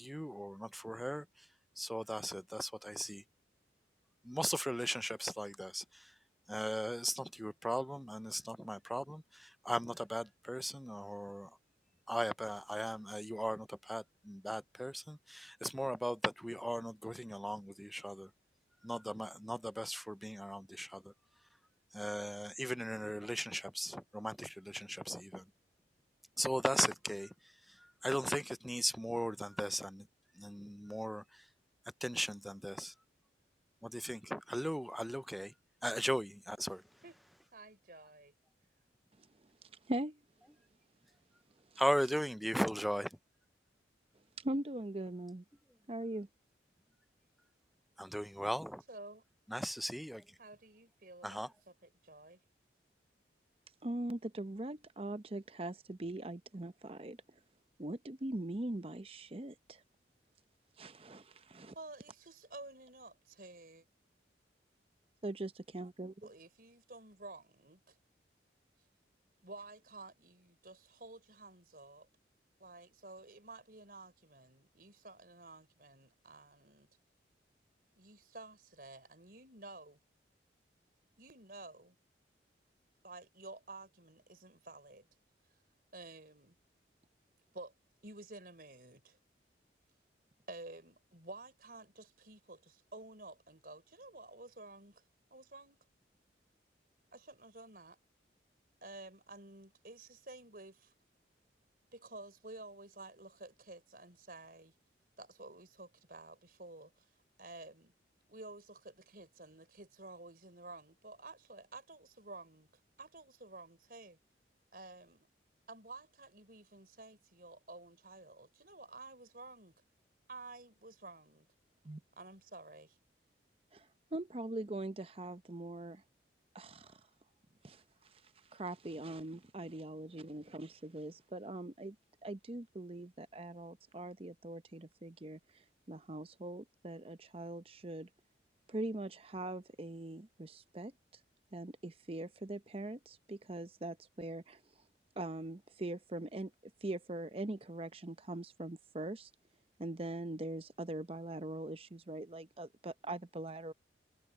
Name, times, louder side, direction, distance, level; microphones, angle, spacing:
voice 1, 0.0-1.5 1.8-3.2 4.2-6.1 6.5-11.5 12.1-18.3 18.8-21.1 21.9-25.4 26.4-27.3 27.7-30.1 30.4-31.4 32.0-32.9 33.8-35.5 35.8-36.8 41.8-43.1 48.0-48.8 49.5-50.2 51.2-51.5, equal, ahead, 0.3 m, -37 dB
voice 2, 37.5-38.3 48.9-49.2 50.4-52.4 61.7-63.8 66.2-68.0 69.4-72.1 72.6-76.9 78.0-80.0 81.2-82.0 83.0-85.1 85.9-86.5 87.5-87.7 88.0-89.2 90.5-95.0 95.3-95.8 97.1-98.0 98.8-100.9 101.9-104.7 105.2-107.0 107.4-107.9 108.3-112.7 113.0-114.2 114.7-115.3 115.7-119.7 120.3-121.5 122.1-123.0, right 2 dB, 50° right, 4.8 m, -52 dB
voice 3, 39.9-40.2 44.4-45.4 45.9-46.3 53.8-57.2 57.8-59.8 60.8-61.7 65.2-66.3 121.8-122.0 123.7-123.8 124.1-126.0 126.5-126.9 127.6-127.8 128.5-132.0 132.2-135.4 135.9-138.1 138.7-140.9 141.5-144.6 145.2-146.5 146.8-149.3 149.8-153.7, right 1 dB, 30° right, 0.7 m, -41 dB
head